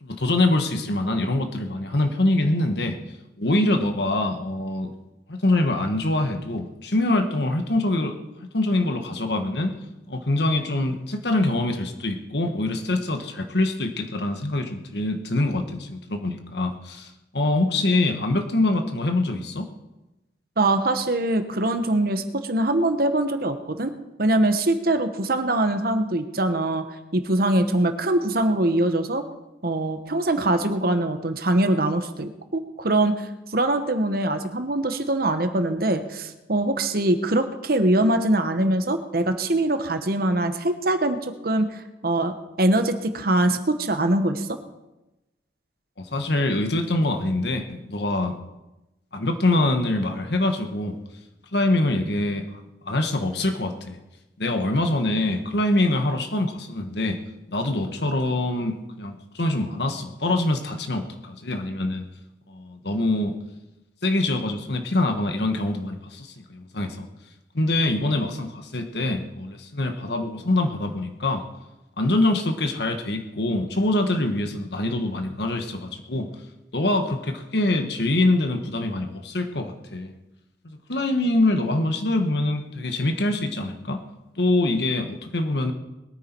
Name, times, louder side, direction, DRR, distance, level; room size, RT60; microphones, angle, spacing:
voice 1, 0.0-3.0 3.4-4.9 5.3-8.2 8.5-9.7 10.1-19.7 46.0-48.4 49.1-51.0 51.5-52.4 52.8-54.0 54.4-57.2 57.5-62.1 62.5-63.3 64.0-67.1 67.5-71.4 72.0-76.3 76.7-80.1 80.6-84.0 84.4-85.7, left 2 dB, 65° left, 5 dB, 1.4 m, -24 dB
voice 2, 20.6-23.9 24.2-26.8 27.1-29.2 29.6-44.6, right 1 dB, 55° right, 8 dB, 1.1 m, -23 dB
21.0 x 9.5 x 4.5 m, 0.99 s
head